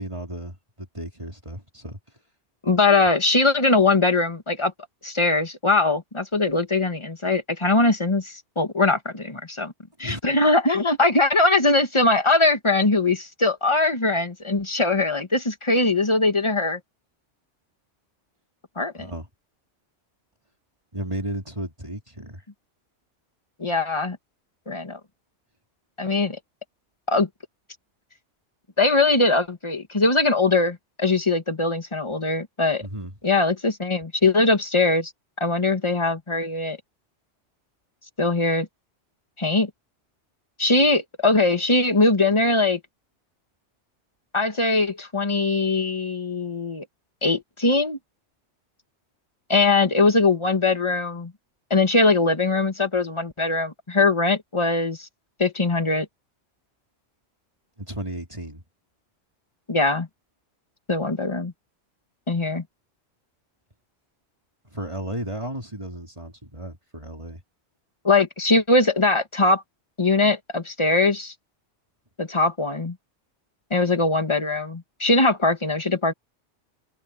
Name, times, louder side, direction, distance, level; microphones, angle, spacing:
voice 1, 0.0-2.0 10.0-10.2 19.0-19.3 20.9-22.4 32.8-33.1 57.8-58.6 64.7-67.4, right 1 dB, 25° right, 4.0 m, -34 dB
voice 2, 2.6-4.7 5.0-9.7 10.0-16.8 18.8-19.1 23.6-24.2 24.7-25.0 26.0-26.4 27.1-27.3 28.8-32.8 33.2-35.1 35.4-36.8 38.2-38.7 39.4-39.7 40.6-42.8 44.3-46.9 47.2-48.0 49.5-51.3 51.7-55.1 55.4-56.1 59.7-60.1 60.9-61.5 62.3-62.6 68.0-69.6 70.0-71.3 72.2-73.0 73.7-76.1, left 3 dB, 25° left, 1.9 m, -21 dB
omnidirectional pair, 1.2 m